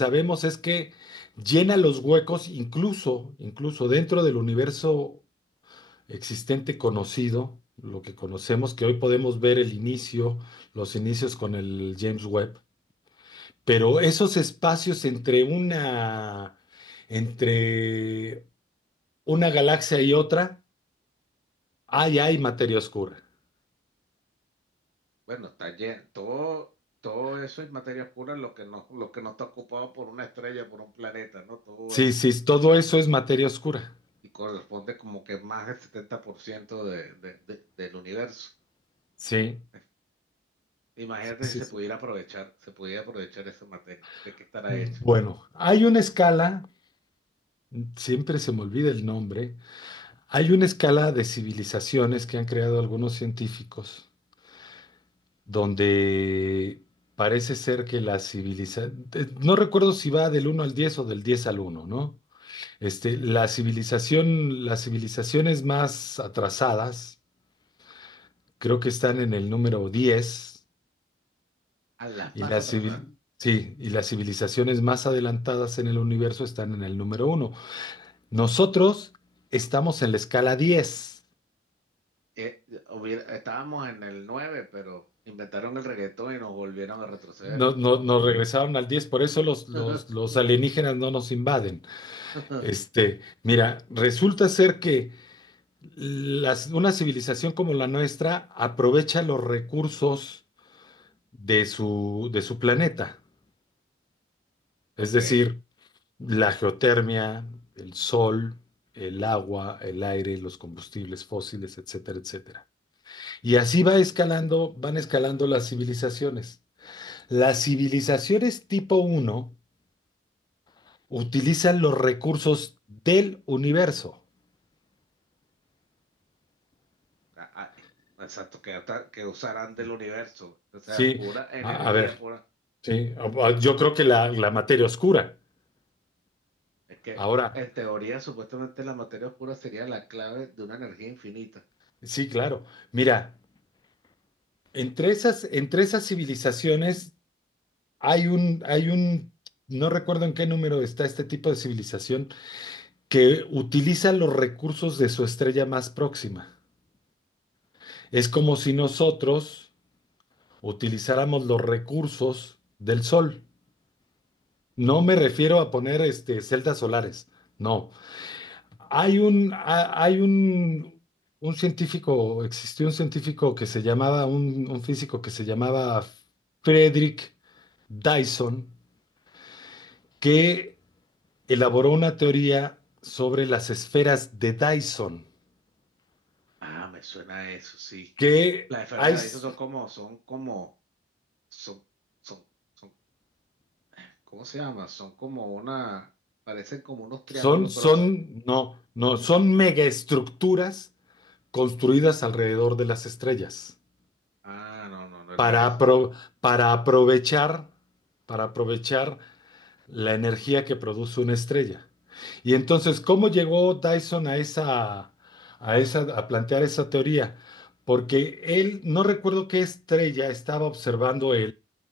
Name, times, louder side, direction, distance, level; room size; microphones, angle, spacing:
voice 1, 0.0-5.2 6.1-7.5 7.8-12.5 13.3-16.5 16.8-18.4 19.3-20.6 21.9-23.2 31.9-33.9 39.2-39.6 41.4-41.6 44.0-44.3 44.7-46.7 47.7-54.0 54.5-54.8 55.5-56.8 57.2-62.1 62.4-67.1 68.0-68.2 68.6-70.5 72.4-73.0 73.4-79.1 79.5-81.1 87.5-95.1 96.0-100.4 101.4-103.2 105.0-105.6 106.2-108.6 109.0-112.4 113.1-116.5 116.8-119.5 121.1-124.1 130.9-131.2 131.6-132.1 132.8-135.3 137.2-137.5 142.0-143.3 144.7-147.1 148.0-149.3 149.7-156.5 157.8-159.6 160.6-162.5 162.8-163.4 164.8-167.2 167.6-168.6 168.9-170.9 171.4-176.1 176.6-177.3 177.9-178.7 179.4-179.9 180.2-180.7 181.5-182.7 183.0-185.2 188.2-188.7 189.0-189.3 197.3-200.9 201.5-203.7 205.4-207.6 208.3-209.3 209.9-211.8 212.1-215.1 215.3-221.5, left 3 dB, 25° left, 0.3 m, -24 dB
voice 2, 25.3-26.7 27.0-32.1 34.3-38.5 41.0-44.0 44.4-45.0 72.0-73.0 82.4-87.7 89.7-90.0 92.3-92.7 105.2-105.4 127.4-127.7 128.2-132.4 137.0-137.2 137.5-141.6 186.6-188.1 188.7-190.7 191.5-191.8 192.2-192.4 194.0-196.1 196.5-198.0 204.4-205.7, right 3 dB, 85° right, 0.8 m, -35 dB
11.0 x 4.7 x 3.9 m
head